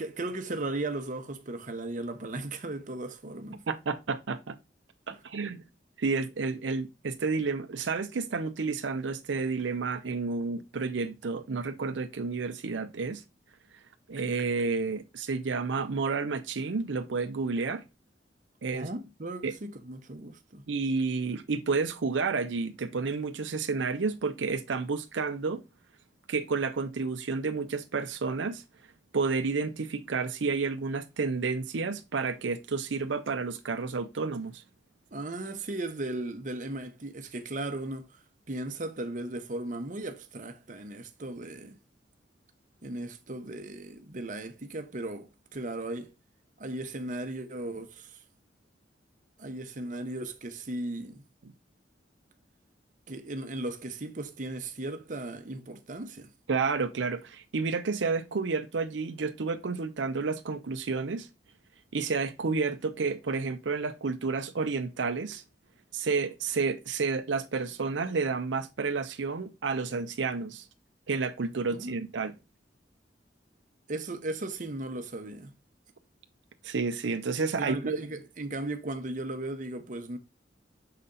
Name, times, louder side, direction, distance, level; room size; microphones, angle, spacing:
voice 1, 0.0-3.6 18.7-20.6 35.1-38.0 38.5-41.8 42.8-46.1 46.6-48.2 49.4-51.2 53.1-56.3 71.7-71.9 73.9-75.5 77.6-80.2, right 2 dB, 45° right, 0.9 m, -36 dB
voice 2, 3.7-4.6 5.1-5.6 6.0-13.2 14.1-17.8 18.6-18.9 19.4-19.5 20.7-25.6 26.3-28.6 29.1-34.6 56.5-61.3 61.9-65.4 65.9-70.7 71.1-72.3 76.6-78.1, right 4 dB, 90° right, 0.6 m, -30 dB
6.6 x 4.1 x 3.8 m
head